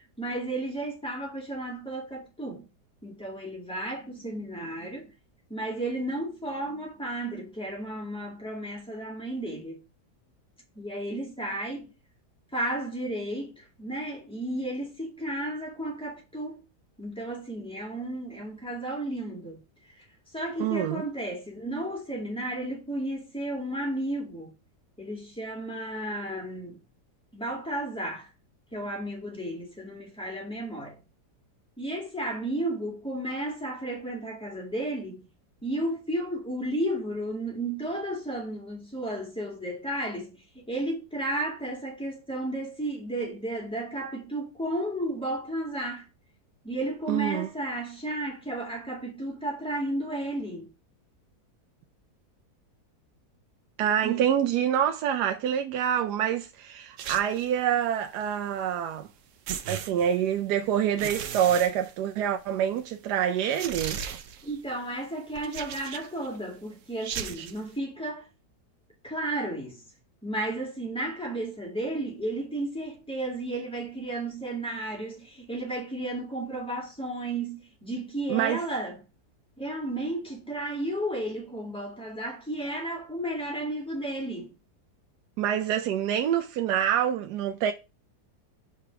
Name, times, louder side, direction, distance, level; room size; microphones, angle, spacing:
voice 1, 0.2-2.7 3.0-5.1 5.5-9.8 10.8-11.9 12.5-16.6 17.0-19.6 20.3-24.5 25.0-26.8 27.3-28.3 28.7-31.0 31.8-35.3 35.6-46.1 46.6-50.7 53.8-54.3 64.4-68.3 69.0-69.8 70.2-79.0 79.6-84.5, right 1 dB, 5° left, 1.9 m, -33 dB
voice 2, 20.6-21.0 47.1-47.5 53.8-59.1 59.7-64.0 67.4-67.5 78.3-78.6 85.4-87.7, right 9 dB, 80° right, 1.1 m, -26 dB
sound 1, 57.0-57.6 59.0-59.1 59.5-60.5 60.9-62.4 62.8-62.9 63.5-64.6 65.3-66.3 67.0-67.6, right 8 dB, 65° right, 0.8 m, -36 dB
4.9 x 3.6 x 5.7 m
omnidirectional pair, 1.7 m